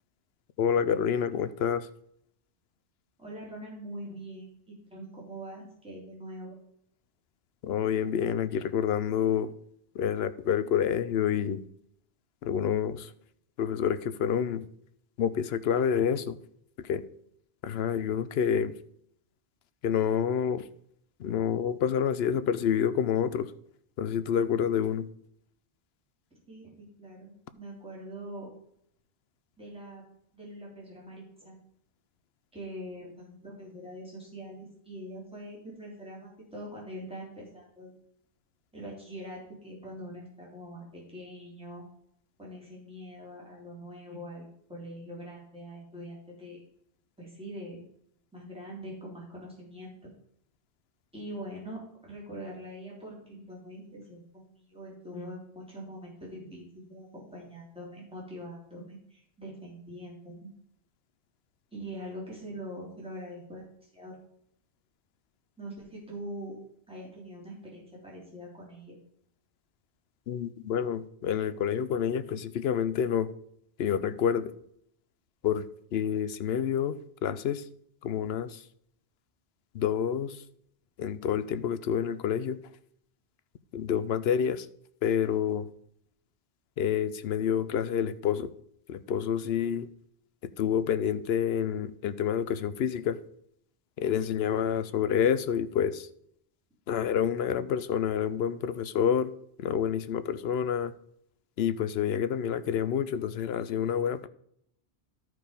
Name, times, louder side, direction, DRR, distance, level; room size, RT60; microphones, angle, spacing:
voice 1, 0.6-1.9 7.6-9.5 9.9-11.6 12.4-13.1 13.6-14.7 15.2-16.4 16.8-17.0 17.6-18.8 19.8-20.7 21.2-23.5 24.0-25.1 70.3-73.3 73.8-74.5 75.4-75.7 75.9-77.7 78.0-78.6 79.7-80.4 81.0-82.6 83.7-84.7 85.0-85.7 86.8-88.5 88.9-89.9 90.4-93.2 94.0-96.1 96.9-99.3 99.6-100.9 101.6-104.3, left 8 dB, 70° left, 14 dB, 0.8 m, -28 dB
voice 2, 3.2-6.5 26.5-28.5 29.6-30.0 30.3-31.6 32.5-37.9 38.7-41.8 42.4-46.6 47.2-47.8 48.3-50.1 51.1-60.5 61.7-64.2 65.6-66.6 66.9-69.0, equal, 5° right, -4 dB, 3.3 m, -43 dB
13.0 x 4.7 x 5.2 m, 0.70 s
omnidirectional pair, 1.1 m